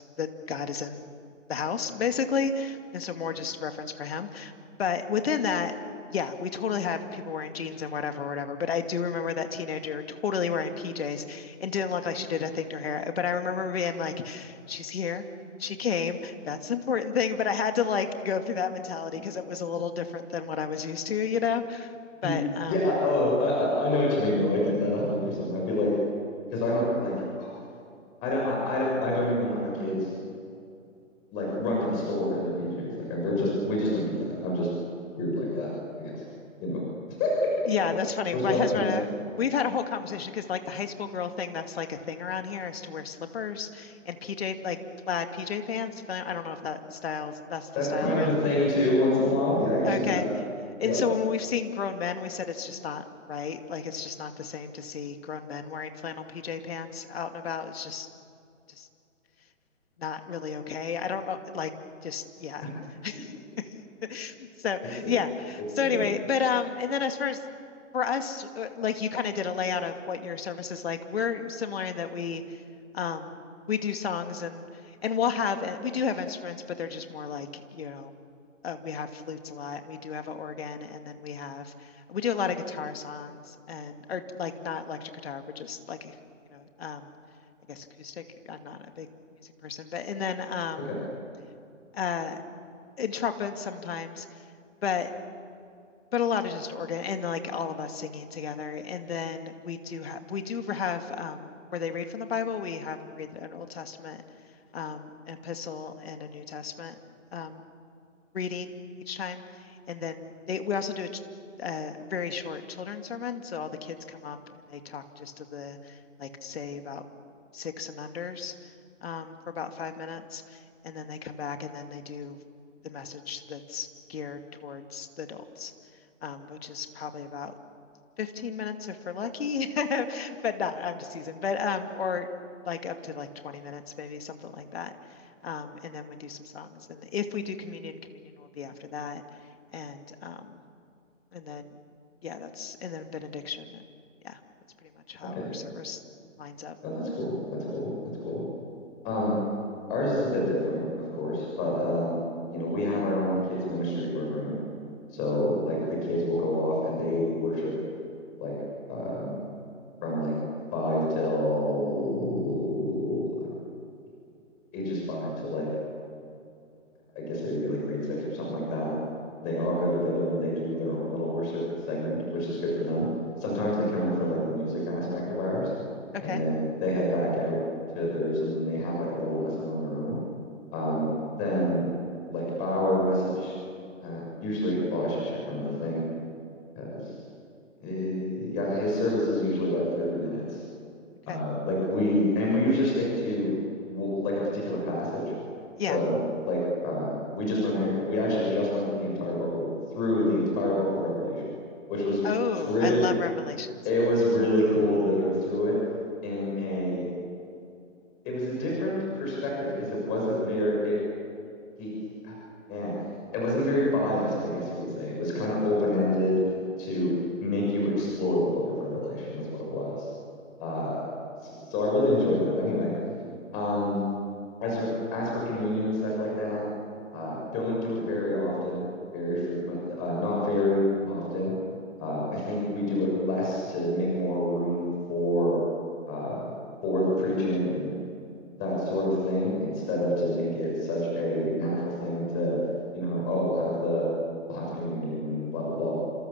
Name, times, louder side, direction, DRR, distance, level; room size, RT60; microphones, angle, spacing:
voice 1, 0.2-1.1 1.5-4.5 4.8-5.7 6.1-15.3 15.6-21.9 22.2-22.8 37.7-39.1 39.4-44.8 45.1-48.3 49.8-50.3 50.8-58.1 58.7-58.9 60.0-61.7 62.0-62.7 63.0-63.8 64.1-67.4 67.9-72.6 72.9-73.4 73.7-78.1 78.6-86.2 86.5-87.1 87.7-90.9 91.9-92.4 93.0-94.3 94.8-95.1 96.1-104.2 104.7-106.9 107.3-107.6 108.3-108.8 109.1-111.1 111.6-114.4 114.7-117.0 117.5-118.5 119.0-122.4 122.8-125.7 126.2-127.5 128.2-132.3 132.7-134.9 135.4-139.2 139.7-140.6 141.3-141.8 142.2-143.8 144.2-144.4 144.8-146.0 146.4-146.8 176.1-176.4 191.3-191.4 195.8-196.0 202.2-203.8, left 6 dB, 50° left, 7 dB, 2.4 m, -32 dB
voice 2, 22.7-25.9 26.5-27.5 28.2-30.1 31.3-34.7 35.1-36.2 36.6-36.8 37.2-37.5 38.3-38.9 47.7-50.3 50.8-51.0 65.0-65.1 65.8-66.0 90.9-91.0 145.3-145.5 146.8-148.4 149.0-149.4 149.9-152.2 152.5-154.5 155.1-157.7 158.4-158.5 158.9-159.3 160.0-160.3 160.7-163.5 164.7-165.7 167.1-169.0 169.4-173.1 173.4-175.7 176.2-177.6 177.9-180.2 180.7-181.9 182.3-183.5 184.0-186.0 186.7-187.1 187.8-190.6 191.3-193.5 193.9-195.3 195.9-196.2 196.4-199.7 199.9-201.4 201.9-202.2 202.7-203.1 203.8-205.7 206.2-207.0 208.2-211.0 211.8-211.9 212.2-212.4 212.7-212.9 213.3-216.4 216.8-217.1 217.4-220.1 220.6-221.0 221.4-222.9 223.5-224.0 224.6-226.6 227.1-228.8 229.1-231.5 232.0-235.6 236.1-236.5 236.8-237.9 238.6-242.6 242.9-244.1 244.5-246.0, left 1 dB, 20° left, -3 dB, 6.8 m, -27 dB
29.0 x 27.5 x 7.3 m, 2.5 s
hypercardioid pair, 150°, 39 cm